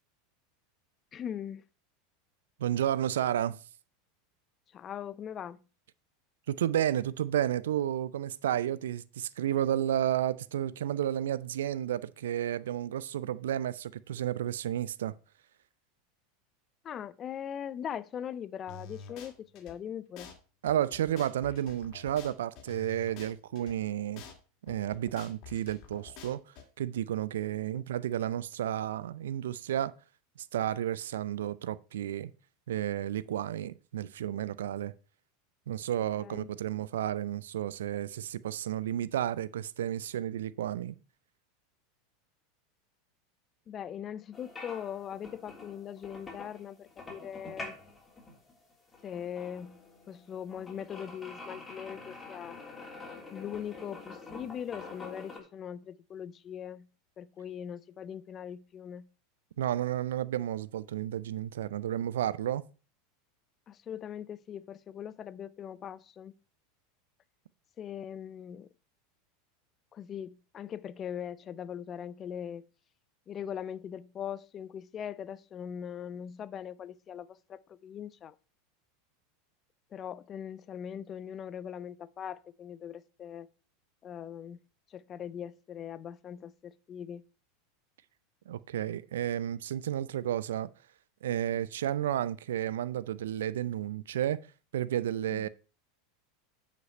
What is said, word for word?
Buongiorno Sara, Ciao, come va? tutto bene, tutto bene, tu come stai? Io ti, ti scrivo dalla, ti sto chiamando dalla mia azienda perché abbiamo un grosso problema e so che tu sei una professionista. Ah, eh, dai, sono libera, dieci minuti ce li ho, dimmi pure. Allora, ci è arrivata una denuncia da parte di alcuni eh, abitanti del posto che dicono che in pratica la nostra industria sta riversando troppi eh, liquami nel fiume locale. Non so come Ok. potremmo fare, non so se, se si possono limitare queste emissioni di liquami. Beh, innanzitutto avete fatto un'indagine interna per capire se questo mo- metodo di smaltimento sia l'unico possibile o se magari ci sono altre tipologie per cui non si fa ad inquinare il fiume. No, non, non abbiamo svolto un'indagine interna, dovremmo farlo? Assolutamente sì, forse quello sarebbe il primo passo. Se, mh, Così, anche perché c'è da valutare anche le- i regolamenti del posto in cui siete. Adesso non, non so bene quale sia la vostra provincia, però tendenzialmente ognuno ha un regolamento a parte, quindi dovreste ehm, cercare di essere abbastanza assertivi. Ok, ehm, senti un'altra cosa, eh, ci hanno anche mandato delle denunce per via Mm. delle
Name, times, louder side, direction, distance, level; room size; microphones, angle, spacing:
voice 1, 1.1-1.6 4.7-5.6 16.8-20.3 36.2-36.5 43.7-47.7 49.0-49.8 50.1-52.6 53.3-56.9 57.2-59.1 63.7-66.3 67.8-68.7 69.9-72.6 73.3-78.4 79.9-83.5 84.0-84.6 84.9-87.2 95.3-95.5, left 9 dB, 35° left, 0.5 m, -41 dB
voice 2, 2.6-3.6 6.5-15.1 20.6-24.2 24.6-26.4 26.8-29.9 30.5-32.3 32.7-34.9 35.7-40.9 59.6-62.6 88.5-90.7 91.2-94.5 94.7-95.5, right 11 dB, 70° right, 0.5 m, -32 dB
sound 1, 18.7-19.7 20.2-20.3 20.7-23.7 24.2-24.3 24.7-26.6, left 5 dB, 50° left, 2.1 m, -48 dB
sound 2, 44.3-55.4, left 3 dB, 15° left, 3.0 m, -47 dB
9.3 x 5.3 x 5.3 m
hypercardioid pair, 85°, 0 cm